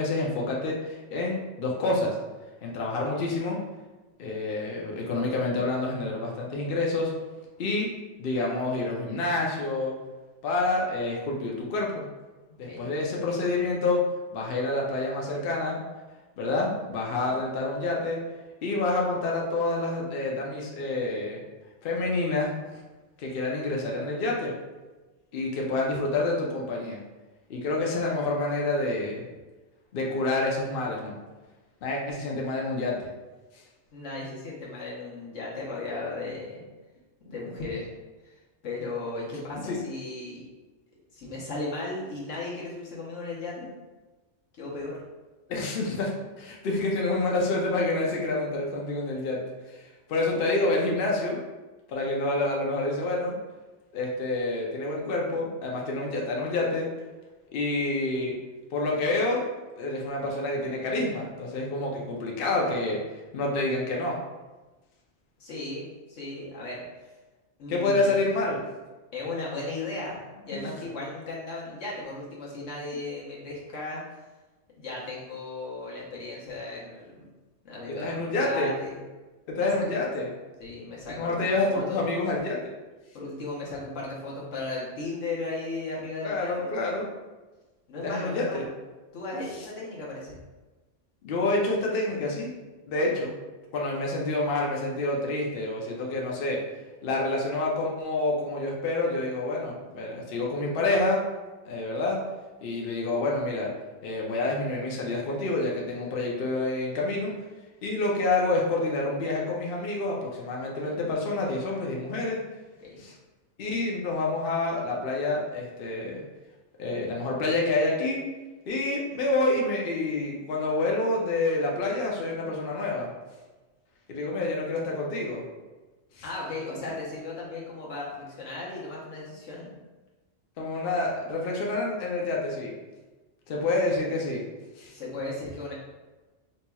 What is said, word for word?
veces enfócate en dos cosas, en trabajar muchísimo, eh, económicamente hablando, generar bastantes ingresos y, digamos, ir al gimnasio para eh, esculpir tu cuerpo. Después de ese procedimiento vas a ir a la playa más cercana, ¿verdad? Vas a rentar un yate y vas a montar a todas las eh, damis eh, femeninas que quieran ingresar en el yate y que puedan disfrutar de tu compañía. Y creo que esa es la mejor manera de, de curar esos males, ¿no? Nadie se siente mal en un yate. Nadie se siente mal en un yate rodeado de, de mujeres. Pero, ¿qué pasa sí. si, si me sale mal y nadie quiere subirse conmigo en el yate? ¿Quedo peor? Tienes que tener mala suerte para que nadie se quiera montar contigo en el yate. Por eso te digo, el gimnasio, para que no a lo mejor dice, bueno, este, tiene buen cuerpo, además tiene un yate, un yate, y por lo que veo, eres una persona que tiene carisma, entonces es como que complicado que no te digan que no. Sí, sí, a ver. ¿Qué podría salir mal? Es una buena idea, y además que igual nunca he andado en un yate, por último, si nadie me pesca, ya tengo la experiencia de... ¿Estás en un yate? ¿Estás en un yate? Sí, me saco... ¿Cómo te llevas con tus amigos al yate? Por último me saco un par de fotos para el Tinder ahí arriba de la... Claro, claro. No es malo, no. ¿Tú has hecho esta técnica, parece? Yo he hecho esta técnica, sí. De hecho, cuando me he sentido mal, me he sentido triste, o siento que, no sé, la relación no va como, como yo espero, yo digo, bueno, sigo con mi pareja, eh, ¿verdad? Y le digo, bueno, mira, eh, voy a disminuir mis salidas contigo, ya que tengo un proyecto en camino, y lo que hago es coordinar un viaje con mis amigos, aproximadamente veinte personas, diez hombres, diez mujeres, y nos vamos a la playa, este, eh, la mejor playa que hay aquí, y me voy y, me, y cuando vuelvo de la playa soy una persona nueva. Y le digo, mira, yo no quiero estar contigo. Ah, ok, o sea, te sirvió también como para reflexionar y tomar una decisión. Como nada, reflexionar en el yate, sí. Se puede decir que sí. Se puede decir que una...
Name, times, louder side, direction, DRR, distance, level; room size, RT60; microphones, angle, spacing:
voice 1, 0.0-2.2 2.6-3.6 4.2-7.1 7.6-7.9 8.2-9.9 10.4-12.1 12.6-14.0 14.3-15.8 16.4-18.2 18.6-21.4 21.8-22.5 23.2-24.5 25.3-27.0 27.5-29.3 29.9-31.2 31.8-33.1 39.6-39.8 45.5-49.4 49.7-51.4 51.9-53.4 53.9-56.9 57.5-58.3 58.7-59.5 59.8-63.0 63.3-64.2 67.7-68.6 70.5-70.7 77.9-78.7 79.5-80.3 81.1-82.7 86.2-87.1 88.0-88.6 91.2-92.5 92.9-93.3 93.7-96.6 97.0-101.2 101.7-102.2 102.6-103.7 104.0-107.3 107.8-112.4 113.0-113.1 113.6-116.2 116.8-118.2 118.7-123.1 124.1-125.4 126.2-126.3 130.6-132.7 133.5-134.4 134.8-134.9, left 2 dB, 55° left, -2 dB, 0.7 m, -28 dB
voice 2, 12.5-12.9 33.9-36.6 37.2-37.9 38.6-40.4 41.1-43.7 44.6-45.0 65.4-66.8 67.6-68.3 69.1-70.2 70.4-74.0 74.8-77.2 77.6-79.0 79.6-79.9 80.6-82.0 83.1-86.8 87.9-88.7 89.1-90.4 112.8-113.0 126.2-129.7 134.9-135.7, left 2 dB, 85° left, -5 dB, 1.3 m, -36 dB
4.2 x 2.8 x 2.2 m, 1.2 s
omnidirectional pair, 1.2 m